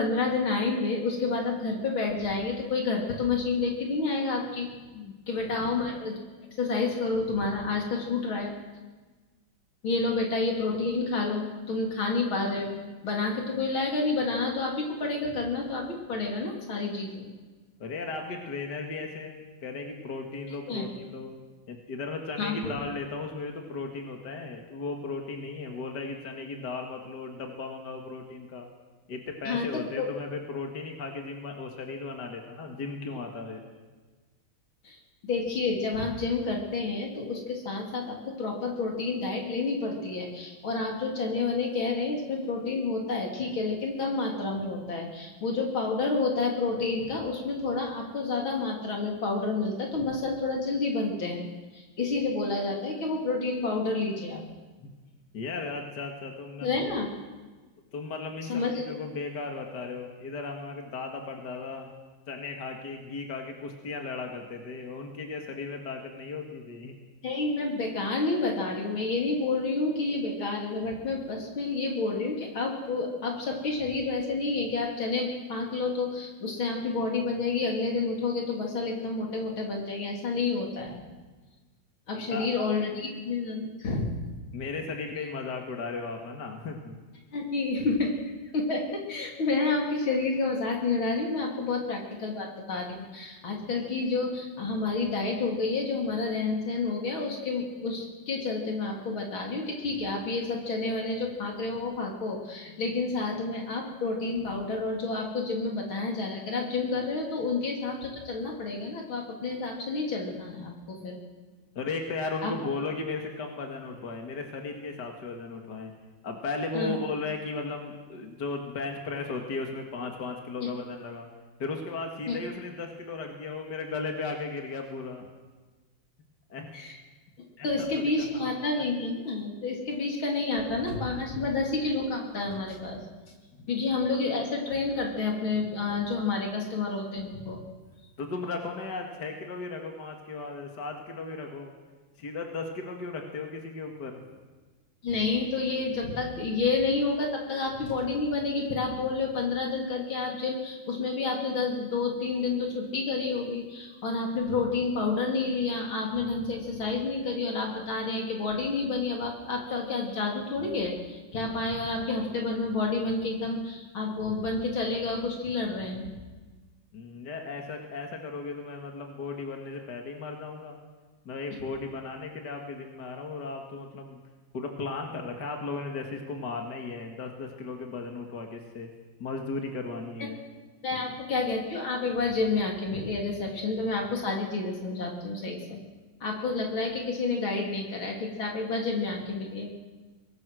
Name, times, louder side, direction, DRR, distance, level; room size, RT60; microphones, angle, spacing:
voice 1, 0.0-4.7 5.3-6.2 6.6-8.6 9.8-17.3 20.7-20.9 22.4-22.8 29.4-30.1 34.8-35.0 35.3-51.5 51.7-54.4 56.6-57.1 58.5-58.8 67.2-81.0 82.1-84.1 87.3-88.2 88.5-111.2 112.4-112.5 116.7-117.0 122.3-122.4 126.7-127.0 127.6-133.0 133.7-137.6 145.0-166.2 180.8-185.8 186.2-189.7, left 3 dB, 85° left, 0 dB, 4.0 m, -29 dB
voice 2, 17.8-21.3 21.7-28.7 29.1-33.7 54.8-54.9 55.3-56.9 57.9-61.9 62.3-66.9 82.1-82.7 84.5-87.0 111.8-115.9 116.2-121.3 121.6-125.3 126.5-126.7 127.6-127.9 128.3-128.9 133.6-133.7 138.2-141.7 142.2-144.3 166.9-170.8 171.3-174.2 174.5-178.9 179.2-180.4, left 3 dB, 55° left, 3 dB, 2.5 m, -36 dB
23.5 x 20.5 x 6.3 m, 1.3 s
omnidirectional pair, 2.2 m